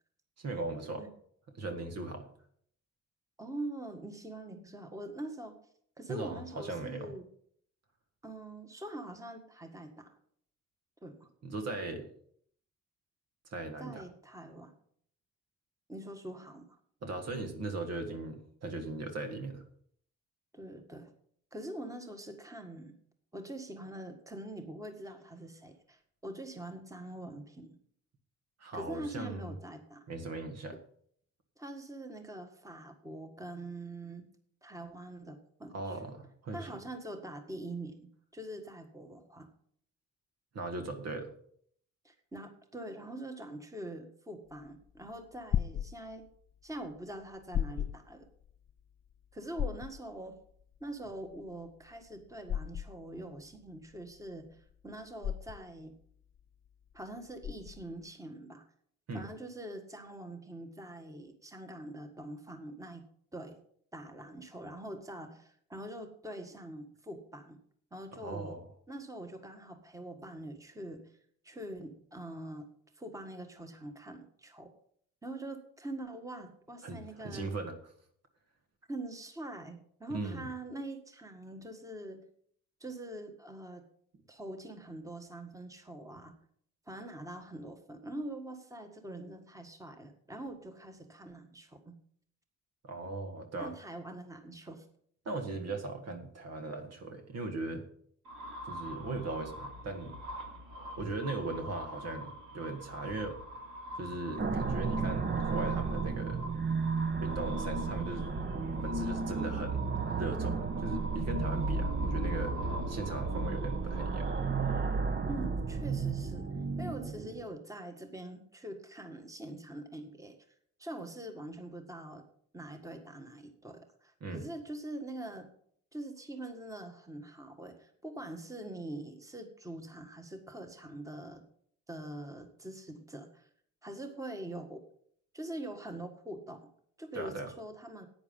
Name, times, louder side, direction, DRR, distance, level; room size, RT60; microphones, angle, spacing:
voice 1, 0.4-1.0 1.6-2.3 6.1-7.1 11.4-12.1 13.5-14.0 17.0-19.6 28.6-29.5 30.1-30.8 35.7-36.7 40.5-41.3 59.1-59.2 68.2-68.7 76.8-77.8 80.1-80.5 92.8-93.7 95.3-97.9 98.6-100.2 101.0-103.4 104.0-106.4 107.2-108.3 108.8-109.9 110.2-112.6 112.9-114.3 124.2-124.5 137.1-137.5, right 2 dB, 55° right, 6 dB, 1.9 m, -38 dB
voice 2, 3.4-5.5 6.0-7.3 8.2-10.2 11.0-11.3 13.8-14.7 15.9-16.7 20.5-21.1 21.5-23.0 23.3-27.8 28.7-30.0 31.6-34.3 34.6-36.1 36.5-39.5 42.0-46.2 46.6-48.3 49.3-50.4 50.8-56.0 56.9-58.6 59.1-63.0 63.3-63.6 63.9-67.6 67.9-68.6 68.9-71.2 71.4-72.7 73.0-74.7 75.2-77.5 78.9-82.2 82.8-83.8 84.3-86.3 86.9-92.0 93.6-94.9 115.3-116.5 116.8-120.4 120.8-122.2 122.5-125.5 125.9-131.4 131.9-133.5 133.8-134.8 135.3-136.7 137.0-138.1, right 1 dB, 10° right, 5 dB, 1.7 m, -44 dB
sound 1, 44.5-58.0, left 10 dB, 45° left, 0.5 m, -37 dB
sound 2, 98.3-115.3, right 1 dB, 75° right, 3.0 m, -43 dB
sound 3, 104.4-117.4, right 4 dB, 35° right, 1.0 m, -33 dB
10.5 x 9.0 x 5.5 m, 0.62 s
cardioid pair, 90°, 30 cm